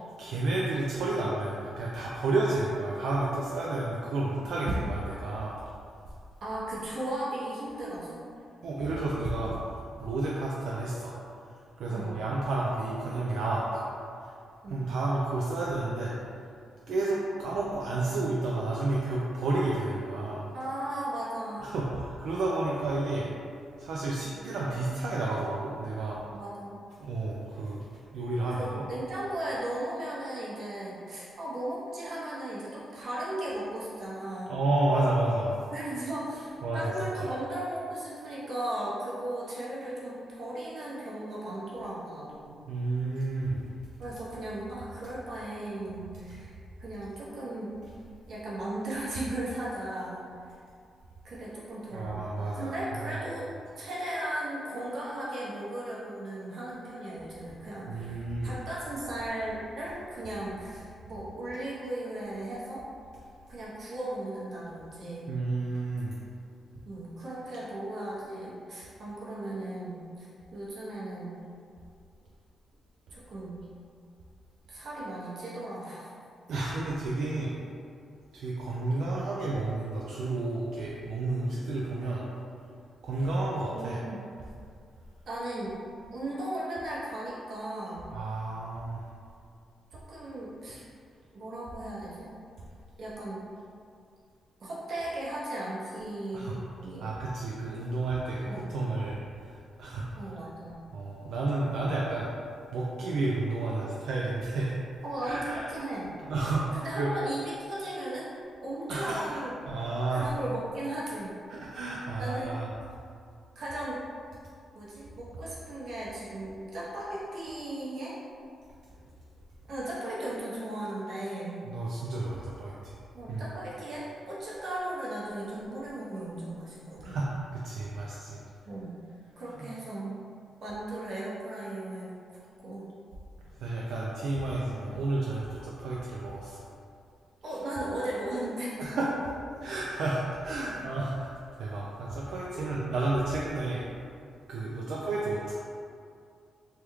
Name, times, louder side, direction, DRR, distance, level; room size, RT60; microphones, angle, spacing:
voice 1, 0.2-5.6 8.6-9.6 10.0-11.1 11.8-13.9 14.7-16.1 16.9-20.5 21.6-23.3 23.8-26.2 27.0-27.8 28.1-28.8 34.5-35.6 36.6-36.9 37.2-37.3 42.7-43.6 51.9-52.7 57.9-58.6 65.3-66.2 76.5-77.5 78.3-82.2 83.0-84.0 88.1-89.0 96.3-96.5 97.0-99.2 99.4-100.1 100.9-102.3 102.7-104.7 105.2-105.6 106.3-106.7 107.0-107.1 108.9-110.3 111.5-112.7 121.6-122.9 123.3-123.4 127.0-127.3 127.5-128.4 129.5-129.7 133.6-136.6 138.8-139.1 139.6-143.8 144.5-145.5, right 2 dB, 75° right, -5 dB, 0.3 m, -31 dB
voice 2, 6.4-8.2 11.9-12.2 14.6-14.8 20.5-21.7 26.3-26.8 28.5-34.5 35.7-42.6 44.0-46.5 46.8-47.8 48.3-50.3 51.2-52.3 52.5-53.5 53.8-62.8 63.5-65.2 66.8-71.3 73.1-73.6 74.7-76.1 83.7-84.2 85.3-85.8 86.1-88.1 89.9-90.8 91.3-92.3 93.0-93.4 94.6-97.1 98.4-98.7 100.2-100.7 105.0-106.1 106.7-108.3 108.6-109.5 110.1-111.4 112.2-112.5 113.6-114.0 114.7-118.2 119.7-121.6 123.1-127.2 128.6-129.0 129.4-130.2 130.6-132.1 132.6-132.9 137.4-138.9 142.5-142.8, right 1 dB, 50° right, -7 dB, 0.8 m, -36 dB
3.4 x 2.3 x 3.0 m, 2.4 s
wide cardioid pair, 160°, 0 cm